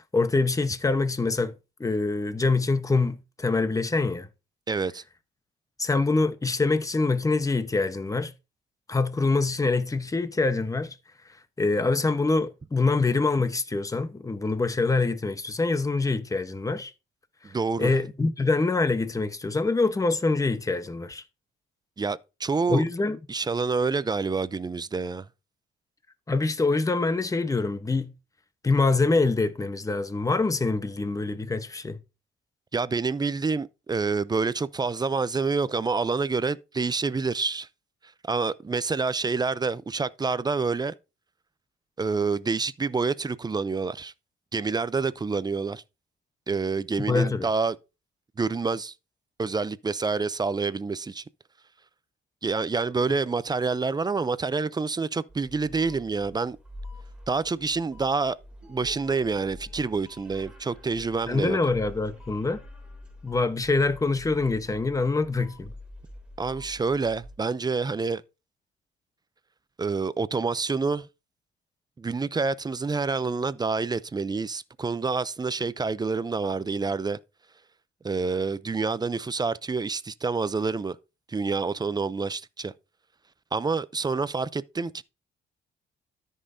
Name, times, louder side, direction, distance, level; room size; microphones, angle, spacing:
voice 1, 0.0-1.5 1.8-4.3 5.8-8.3 8.9-11.0 11.6-16.9 17.8-21.2 22.7-23.2 26.3-28.1 28.6-32.0 47.1-47.5 61.3-62.6 63.2-65.7, left 3 dB, 15° left, 0.9 m, -25 dB
voice 2, 4.7-5.0 17.5-18.0 22.0-22.8 23.3-25.3 32.7-37.7 38.2-40.9 42.0-44.1 44.5-45.8 46.5-47.8 48.4-48.9 49.4-51.2 52.4-56.6 57.3-58.4 58.7-61.6 66.4-68.2 69.8-71.1 72.0-77.2 78.0-81.0 81.3-82.7 83.5-85.0, right 4 dB, 20° right, 0.5 m, -27 dB
sound 1, 55.3-67.4, left 1 dB, 5° right, 2.8 m, -46 dB
13.5 x 5.5 x 2.7 m
cardioid pair, 90°, 20 cm